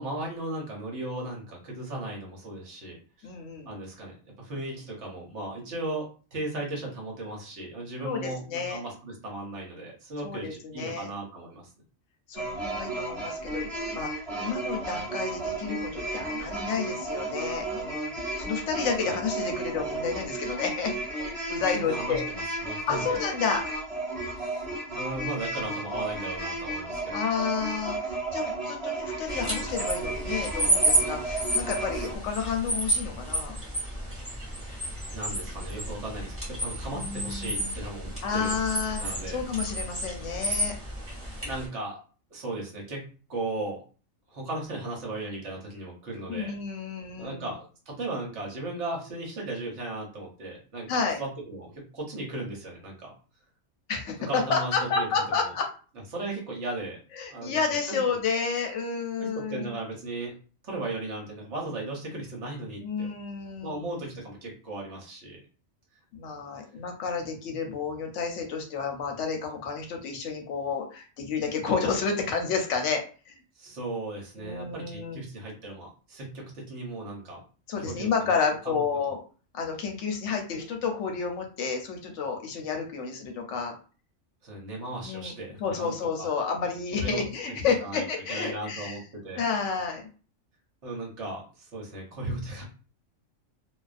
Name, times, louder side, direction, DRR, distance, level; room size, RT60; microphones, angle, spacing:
voice 1, 0.0-3.3 3.7-11.7 19.1-19.2 21.8-23.2 24.3-24.7 24.9-27.2 31.9-32.1 35.1-38.6 39.0-39.4 41.4-42.0 42.3-43.0 43.3-43.8 44.3-46.5 47.2-53.1 54.3-55.4 56.1-57.0 57.3-57.6 57.9-58.0 59.2-60.3 60.6-63.1 63.6-65.4 73.6-77.4 77.8-78.3 78.7-78.8 84.4-86.3 87.0-87.2 87.5-89.5 90.8-92.6, right 2 dB, 65° right, -1 dB, 1.1 m, -36 dB
voice 2, 3.2-3.7 8.0-8.8 10.2-11.1 12.3-20.9 21.5-22.2 22.7-23.6 27.1-33.6 36.9-37.7 38.2-40.8 46.3-47.5 50.9-51.2 53.9-55.7 57.1-59.7 62.8-63.9 66.1-73.3 74.4-75.2 77.7-79.2 79.5-83.8 85.0-85.3 85.6-89.0 89.4-90.1, left 5 dB, 70° left, 3 dB, 0.8 m, -30 dB
sound 1, 12.3-32.2, right 2 dB, 35° right, 1.1 m, -33 dB
sound 2, 29.3-41.7, right 1 dB, 10° right, 1.0 m, -31 dB
2.3 x 2.3 x 2.4 m, 0.37 s
omnidirectional pair, 1.4 m